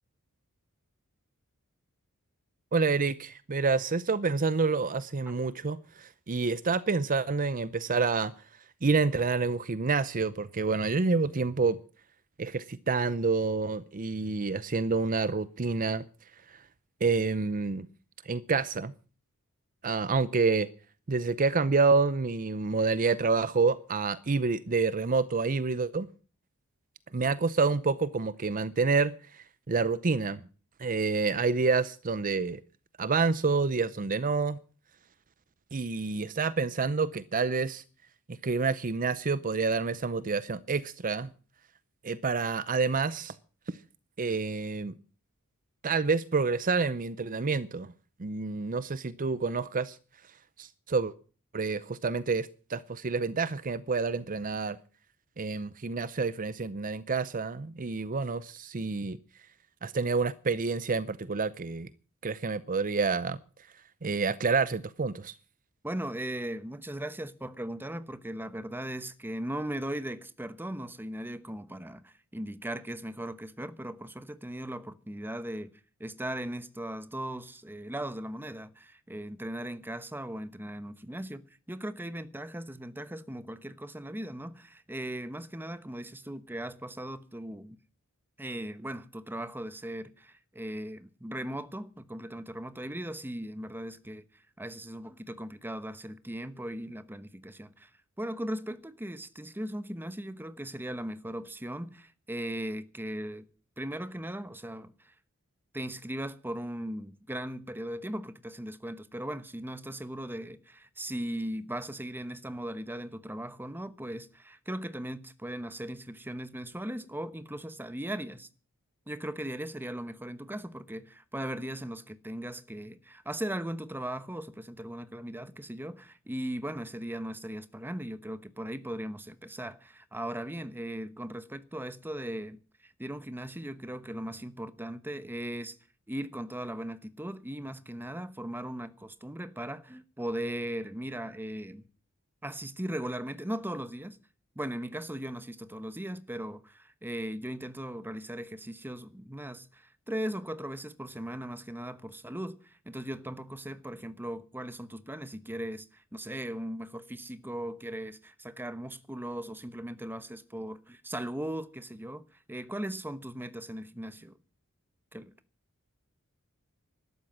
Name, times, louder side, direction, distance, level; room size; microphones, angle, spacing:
voice 1, 2.7-8.3 8.8-11.8 12.4-16.0 16.5-16.6 17.0-17.9 18.2-18.9 19.8-20.7 21.1-26.1 27.1-30.4 30.8-32.6 33.0-34.6 35.7-37.8 38.3-41.3 42.0-43.4 43.7-43.8 44.2-44.9 45.8-47.9 48.2-50.0 50.6-51.1 51.5-54.8 55.4-59.2 59.8-61.9 62.2-63.4 64.0-65.3, right 4 dB, 40° right, 0.6 m, -28 dB
voice 2, 65.8-75.7 76.0-81.4 81.7-87.8 88.4-97.9 98.2-103.4 103.8-105.1 105.7-118.5 119.1-135.7 136.1-141.8 142.4-144.2 144.5-162.2 162.5-164.4 165.1-165.3, right 1 dB, 10° right, 1.0 m, -38 dB
13.0 x 12.0 x 7.4 m
head